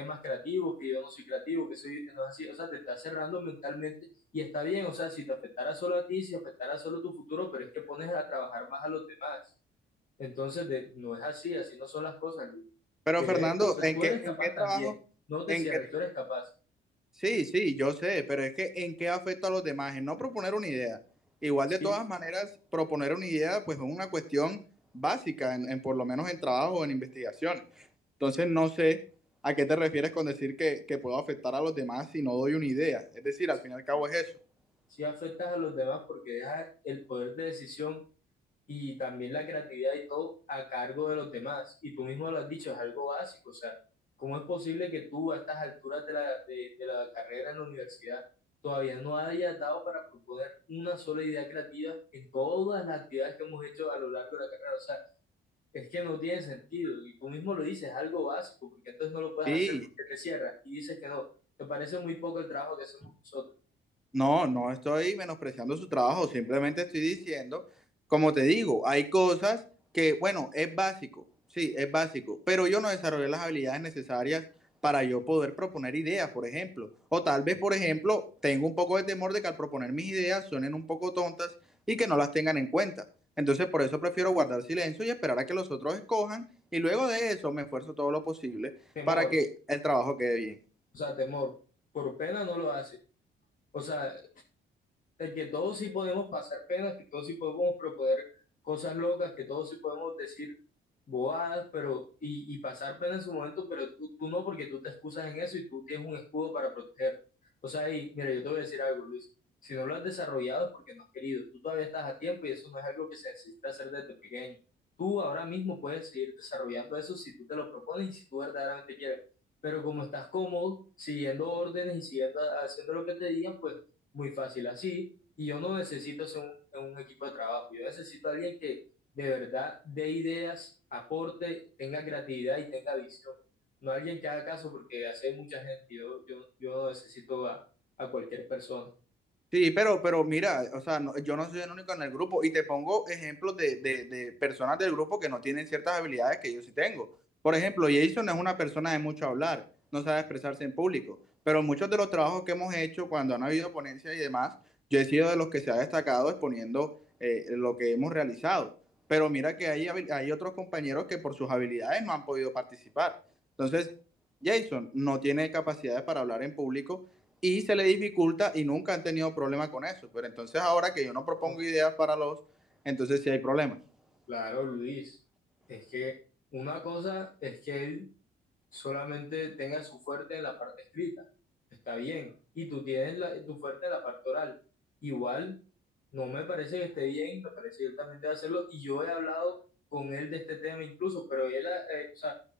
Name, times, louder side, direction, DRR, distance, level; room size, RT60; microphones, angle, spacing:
voice 1, 0.0-3.9 4.3-9.4 10.2-12.6 13.2-13.5 13.8-14.9 15.3-16.5 21.8-22.0 35.0-38.0 38.7-43.7 44.2-48.2 48.6-55.0 55.7-59.8 60.1-61.2 61.6-63.0 63.3-63.4 89.0-89.4 90.9-91.5 91.9-92.9 93.7-94.3 95.2-98.3 98.6-100.5 101.1-107.2 107.6-109.3 109.6-114.6 115.0-119.2 119.6-123.8 124.1-125.1 125.4-128.8 129.2-133.4 133.8-137.6 138.0-138.9 171.4-171.5 174.3-175.2 175.7-176.2 176.5-178.1 178.7-181.2 181.9-184.5 185.0-185.6 186.1-189.6 189.9-192.3, left 3 dB, 40° left, 2 dB, 2.0 m, -35 dB
voice 2, 13.1-14.9 15.5-15.7 17.2-21.0 21.4-24.6 24.9-27.8 28.2-29.0 29.4-34.3 59.5-59.8 64.1-67.6 68.1-69.6 69.9-71.2 71.5-74.4 74.8-81.5 81.9-82.9 83.4-86.4 86.7-88.7 89.1-90.6 139.5-147.0 147.4-149.6 149.9-151.2 151.5-154.5 154.9-156.9 157.2-158.7 159.1-162.6 163.0-163.1 163.6-163.9 164.4-167.0 167.4-172.4 172.8-173.7, equal, ahead, 8 dB, 1.2 m, -30 dB
14.0 x 4.9 x 5.9 m, 0.37 s
cardioid pair, 90°, 20 cm